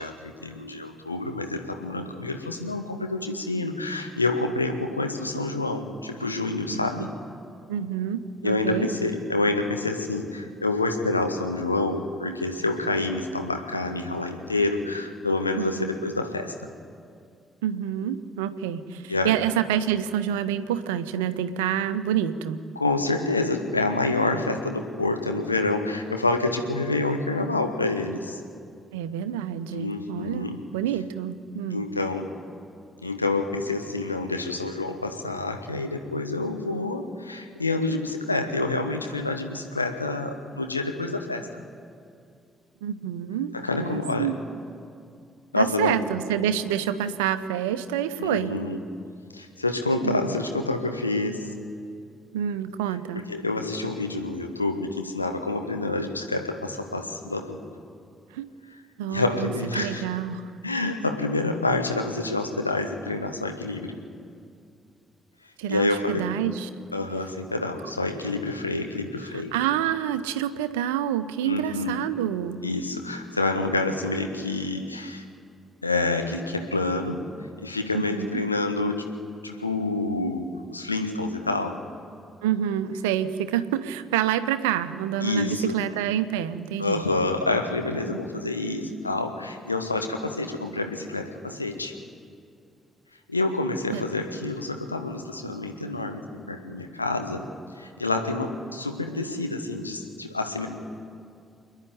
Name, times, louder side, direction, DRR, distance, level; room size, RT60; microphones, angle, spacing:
voice 1, 0.0-7.1 8.4-16.5 19.1-19.3 22.7-28.4 29.7-30.6 31.7-32.3 33.0-41.6 43.5-44.3 45.5-46.0 48.2-48.8 49.3-51.5 53.3-57.6 59.1-60.0 60.6-64.0 65.7-66.2 66.9-69.5 71.4-72.0 72.6-75.2 75.8-77.2 77.6-79.0 79.4-80.4 80.7-81.7 85.2-85.7 86.8-91.9 93.3-97.4 97.8-100.7, left 2 dB, 90° left, 5 dB, 1.3 m, -27 dB
voice 2, 6.7-7.1 7.7-8.9 15.6-15.9 17.6-22.6 28.9-31.8 42.8-43.5 43.8-44.3 45.6-48.5 50.0-50.3 52.3-53.3 58.3-58.5 59.0-60.5 65.6-66.7 69.3-72.6 77.9-78.4 82.4-87.0 88.1-88.2 93.9-94.0, right 10 dB, 75° right, 12 dB, 0.8 m, -28 dB
27.0 x 10.0 x 9.7 m, 2.4 s
figure-of-eight pair, 40°, 0 cm